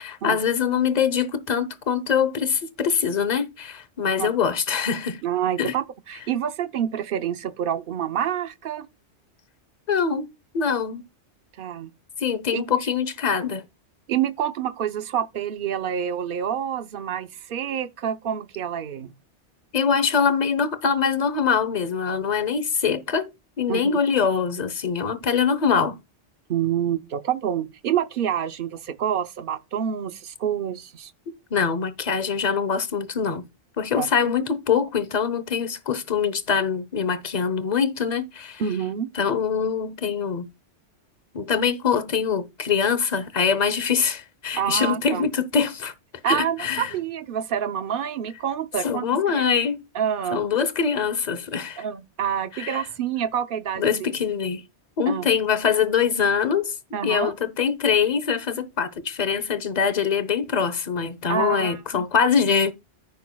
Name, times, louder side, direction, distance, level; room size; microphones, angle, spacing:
voice 1, 0.0-5.2 5.6-5.7 9.9-10.3 10.5-11.0 12.2-13.6 19.7-23.3 23.6-26.0 31.5-33.4 33.8-38.6 39.2-40.5 41.3-45.9 46.2-46.9 48.8-49.8 50.3-51.8 52.6-52.8 53.8-54.6 55.0-56.7 57.0-62.7, left 6 dB, 40° left, 1.0 m, -23 dB
voice 2, 5.2-8.9 11.6-11.9 12.5-12.6 14.1-19.1 23.7-24.0 26.5-31.1 34.0-34.1 38.6-39.1 44.6-45.3 46.2-49.1 49.3-49.5 49.9-50.4 51.8-54.1 55.1-55.3 56.9-57.3 61.3-62.1, right 9 dB, 55° right, 0.9 m, -27 dB
14.5 x 6.1 x 2.3 m
omnidirectional pair, 1.2 m